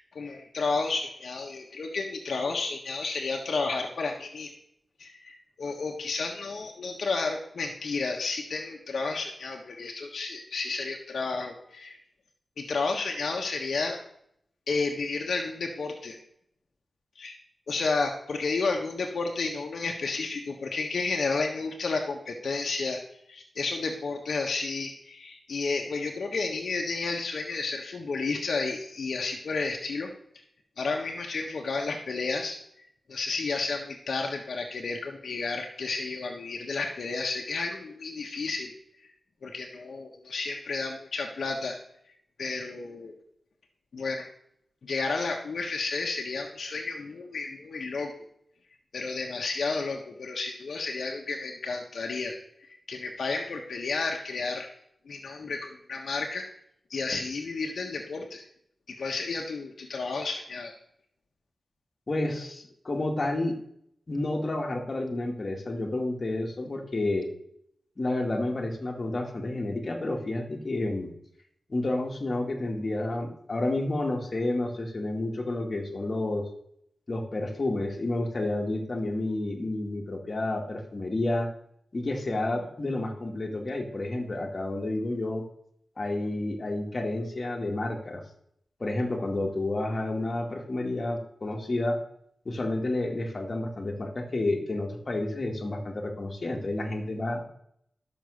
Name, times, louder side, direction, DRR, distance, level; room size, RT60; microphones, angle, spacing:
voice 1, 0.0-4.5 5.0-12.0 12.6-14.0 14.7-16.2 17.2-17.4 17.7-23.0 23.3-30.1 30.8-32.6 33.1-38.7 39.4-41.8 42.4-43.1 43.9-44.3 44.8-48.1 48.9-52.4 52.9-54.7 55.0-56.5 56.9-58.4 58.9-60.7, left 3 dB, 75° left, 2 dB, 1.3 m, -31 dB
voice 2, 62.1-63.6 64.1-67.3 68.0-71.1 71.7-76.5 77.1-81.5 81.9-85.5 86.0-88.2 88.8-92.0 92.5-97.4, left 2 dB, 40° left, 1 dB, 2.1 m, -30 dB
12.5 x 6.4 x 6.5 m, 0.70 s
wide cardioid pair, 120°, 0 cm